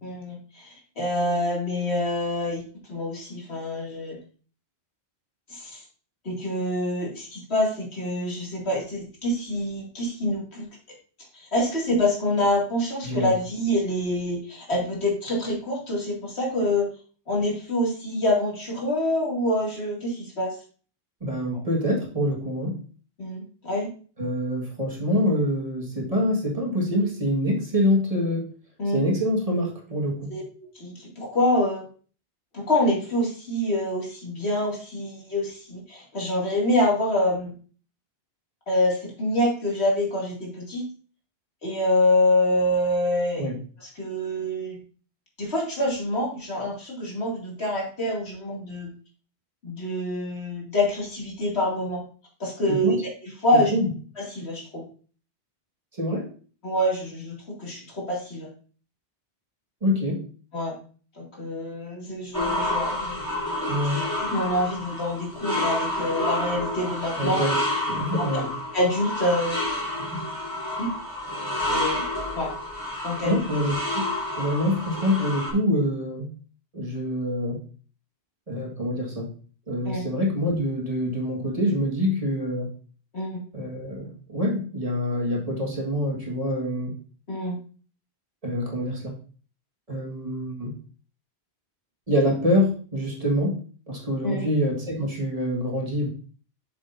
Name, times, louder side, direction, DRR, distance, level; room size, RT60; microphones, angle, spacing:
voice 1, 0.0-2.6 2.9-4.2 5.5-5.8 6.2-10.7 11.3-16.9 17.3-20.5 23.2-23.9 28.8-29.1 30.3-30.4 30.7-31.9 32.5-37.5 38.7-40.8 41.6-43.5 44.0-44.8 45.4-48.9 49.6-52.0 52.4-52.9 53.4-53.7 54.2-54.8 56.6-58.5 60.5-60.8 61.2-63.2 64.2-67.4 68.7-69.6 70.8-70.9 71.7-72.0 72.3-72.5 73.0-73.4 79.8-80.0 83.1-83.4 87.3-87.6 94.2-94.5, left 1 dB, 75° left, -3 dB, 2.8 m, -26 dB
voice 2, 21.2-22.8 24.2-28.5 28.9-30.3 43.4-43.6 52.7-53.0 53.5-53.9 56.0-56.3 59.8-60.2 63.7-64.1 67.2-67.5 67.9-68.5 70.1-70.2 73.2-74.1 74.4-76.3 76.7-77.6 78.5-79.3 79.7-82.7 83.5-86.9 88.4-89.1 89.9-90.8 92.1-93.6 93.9-96.1, equal, 35° right, -2 dB, 1.8 m, -25 dB
sound 1, 62.3-75.5, left 1 dB, 20° left, 3.9 m, -29 dB
8.1 x 6.6 x 2.7 m, 0.40 s
omnidirectional pair, 1.1 m